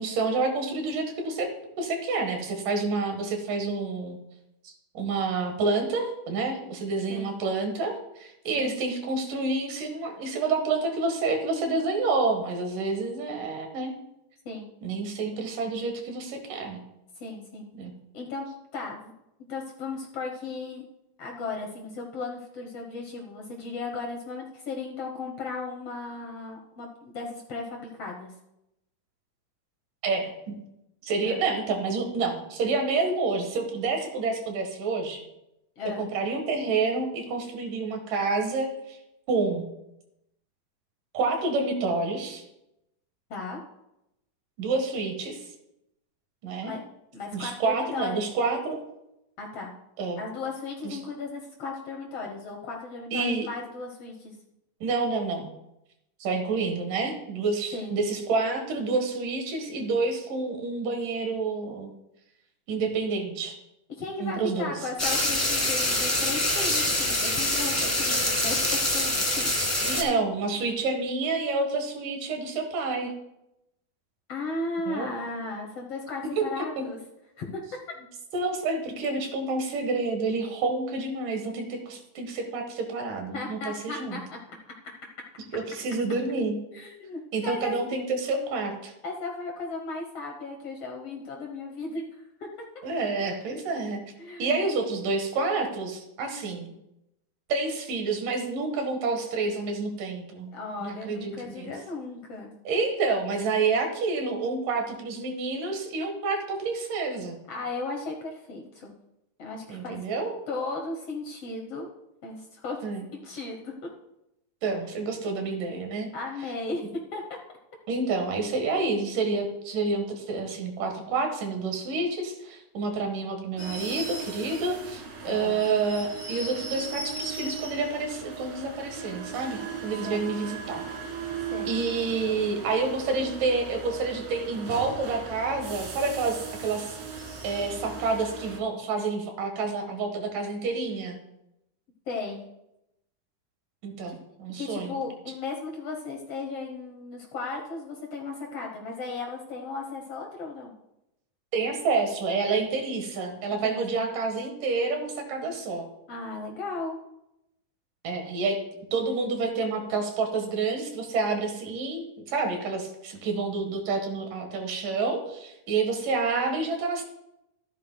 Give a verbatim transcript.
construção já vai construir do jeito que você, você quer, né? Você faz uma, você faz um, uma planta, né? Você desenha uma planta e eles têm que construir em cima, em cima da planta que você, que você desenhou, mas às vezes é, né? Sim. Nem sempre sai do jeito que você quer. Sim, sim. É. Então, tá. Então, se vamos supor que agora, assim, o seu plano futuro, o seu objetivo, você diria agora nesse momento que seria então comprar uma, uma dessas pré-fabricadas? É. Seria, não, então, mas o- não, seria mesmo hoje. Se eu pudesse, pudesse, pudesse hoje, eu É. compraria um terreno e construiria uma casa com quatro dormitórios, Tá. duas suítes, né? Mas, mas Dos quatro quatro, não, dos dormitórios. quatro, Ah, tá. é, As duas suítes dos- incluídas nesses quatro dormitórios, ou quatro dormitórios e mais duas suítes. não, não, não. Só incluindo, né? Duas, Sim. desses quatro, duas suítes e dois com um banheiro independente. E quem é que Um vai pros ficar com dois. essa suíte? Não, uma suíte é minha e a outra suíte é do seu pai. Ah, são dois quartos separados. Não, sabe por quê? Eu vou te contar um segredo. Ele ronca demais, não tem, tem, tem que ser quarto separado, não pode ser junto. Eu preciso dormir. Então cada um tem que ter o seu quarto. Essa foi a coisa mais sábia que eu já ouvi em toda a minha vida. É, pois é. E aí os outros dois quartos, assim, três filhos, mas nunca vão estar os três ao mesmo tempo. Não Olha, acredito nunca diga nisso. nunca. Então, mas aí é aquilo, um quarto para os meninos e um quarto para a princesa. Ah, eu achei perfeito. Eu acho que faz Entendeu? todo sentido. Faz todo É. sentido. Então, você gostou da minha ideia, né? Amei. Então, aí seria isso. Seria, seriam assim, quatro quartos, sendo duas suítes, uma para mim e uma para o meu marido, querido. ah, e os outros dois quartos para os filhos quando, ele aparecer, quando eles aparecerem, sabe? Quando eles vierem me visitar. Sim. E aí eu gostaria de ter, eu gostaria de ter em volta da casa, sabe aquelas, aquelas é, sacadas que vão, fazem a casa, a volta da casa inteirinha? Tem. Então, é um Que, sonho. tipo, e mesmo que você esteja em- nos quartos, você tem uma sacada. Mas aí elas têm um acesso a outra ou não? Tem acesso, ela é inteiriça. Ela vai rodear a casa inteira, uma sacada só. Ah, legal. É, e aí todo mundo vai ter uma, aquelas portas grandes que você abre assim, sabe? Aquelas que vão do, do teto no- até o chão. E aí você abre e já tá na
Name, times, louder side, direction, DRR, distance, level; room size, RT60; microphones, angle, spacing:
voice 1, 0.0-1.5 1.8-4.2 4.6-13.9 14.8-16.8 17.7-18.0 30.0-30.5 31.0-35.2 36.0-39.0 39.3-39.7 41.1-42.4 44.6-45.4 46.4-46.7 47.3-48.8 50.0-50.2 50.8-51.0 53.1-53.5 54.8-55.5 56.2-61.9 62.7-63.6 64.2-64.8 69.8-73.1 74.9-75.1 76.4-76.8 78.3-84.2 85.5-86.6 87.3-88.9 92.8-94.0 94.4-96.7 97.5-100.5 100.8-101.7 102.6-107.4 109.7-110.3 112.8-113.1 114.6-116.1 117.9-130.8 131.7-137.0 137.4-141.2 143.8-145.0 151.5-155.9 158.0-158.6 158.9-167.0, right 3 dB, 75° right, 4 dB, 3.0 m, -28 dB
voice 2, 17.2-17.6 18.1-19.1 19.5-20.8 21.2-28.3 31.2-31.4 35.8-36.1 43.3-43.6 46.6-46.8 47.1-48.2 49.4-49.7 50.2-54.3 57.7-57.9 63.9-69.5 74.3-77.0 77.4-77.5 83.3-84.4 86.7-87.7 89.0-92.0 92.4-92.7 94.2-94.8 100.5-102.5 107.5-108.9 109.4-110.0 110.5-111.9 112.2-112.8 113.2-113.9 116.1-117.2 125.3-125.6 130.0-130.3 131.5-131.7 142.1-142.4 144.1-144.2 144.5-150.7 153.5-154.0 156.1-157.0, left 3 dB, 60° left, 1 dB, 1.7 m, -36 dB
sound 1, 65.0-70.0, left 1 dB, 15° left, 0.6 m, -25 dB
sound 2, 123.6-138.6, right 5 dB, 55° right, 2.6 m, -38 dB
14.0 x 11.0 x 2.2 m, 0.85 s
omnidirectional pair, 3.8 m